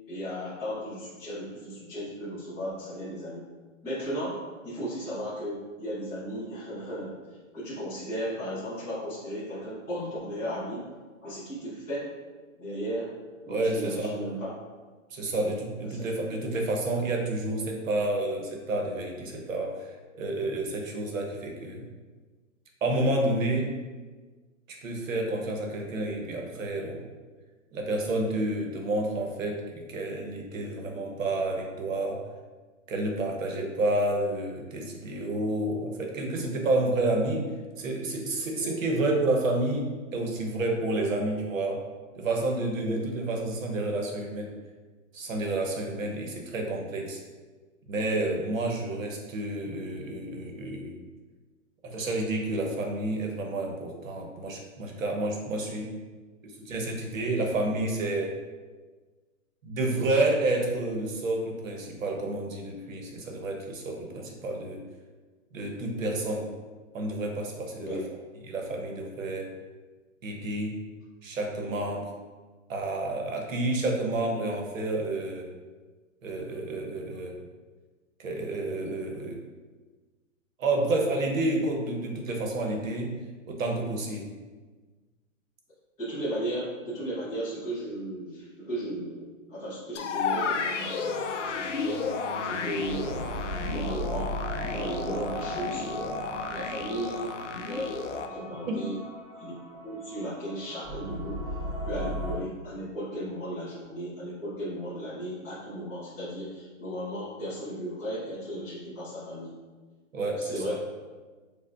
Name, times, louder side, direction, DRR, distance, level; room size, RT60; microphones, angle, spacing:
voice 1, 0.1-3.5 3.8-7.2 7.5-10.9 11.2-12.1 12.6-13.1 13.5-14.5 15.3-15.5 15.8-16.0 33.5-33.7 38.6-38.8 42.8-43.1 67.9-68.0 86.0-94.3 94.6-95.9 96.5-99.0 99.4-99.5 99.8-101.5 101.8-109.5 110.4-110.8, equal, 5° left, -16 dB, 0.8 m, -35 dB
voice 2, 13.5-14.2 15.1-21.9 22.8-23.7 24.7-27.0 27.7-32.2 32.9-37.5 37.8-41.8 42.2-44.5 45.1-47.2 47.9-51.0 51.8-55.9 56.4-58.3 59.6-64.8 65.5-66.5 66.9-68.0 68.5-69.5 70.2-70.8 71.2-72.1 72.7-75.5 76.2-77.4 78.2-79.4 80.6-83.1 83.5-84.3 98.7-98.9 110.1-110.8, right 2 dB, 75° right, 1 dB, 1.1 m, -30 dB
sound 1, 90.0-98.3, left 5 dB, 65° left, 0.5 m, -33 dB
sound 2, 90.1-102.3, left 1 dB, 25° left, 1.3 m, -37 dB
6.8 x 2.4 x 2.5 m, 1.3 s
hypercardioid pair, 175°, 40 cm